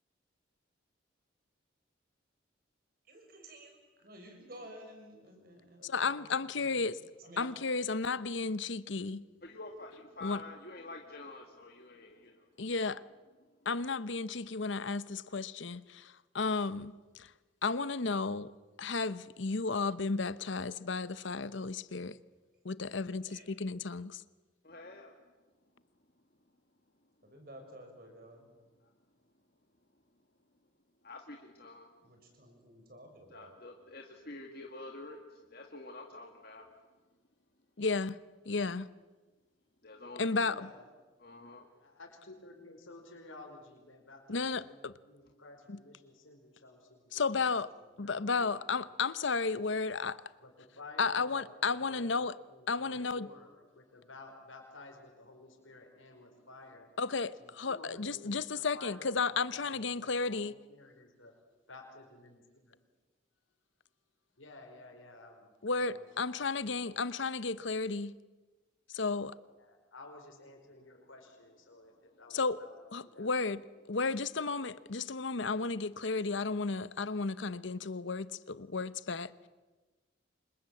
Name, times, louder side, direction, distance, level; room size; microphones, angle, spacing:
voice 1, 3.0-6.3 6.5-6.8 7.2-7.5 23.2-23.5 27.2-28.5 32.0-33.6, right 1 dB, 50° right, 6.6 m, -53 dB
voice 2, 5.8-7.0 7.4-9.2 10.2-10.4 12.6-13.0 13.7-17.3 17.6-18.5 18.8-22.2 22.6-24.2 37.8-38.2 38.5-38.9 40.2-40.7 44.3-44.9 45.7-45.8 47.1-47.7 48.0-50.2 51.0-52.3 52.7-53.3 57.0-60.5 65.6-68.1 68.9-69.3 72.3-72.6 72.9-73.6 73.9-79.5, left 4 dB, 70° left, 0.9 m, -33 dB
voice 3, 9.4-12.5 13.4-13.6 24.6-25.2 28.8-28.9 31.0-32.0 33.3-36.7 39.8-40.4 41.2-41.7 72.0-72.2, left 2 dB, 50° left, 2.0 m, -48 dB
voice 4, 40.4-40.9 41.4-44.8 45.0-47.6 48.0-48.5 50.4-56.9 57.4-59.2 59.5-61.3 61.7-62.8 64.4-66.9 69.6-72.7 73.0-73.5 74.2-74.3, left 2 dB, 90° left, 5.1 m, -53 dB
29.5 x 25.5 x 7.8 m
head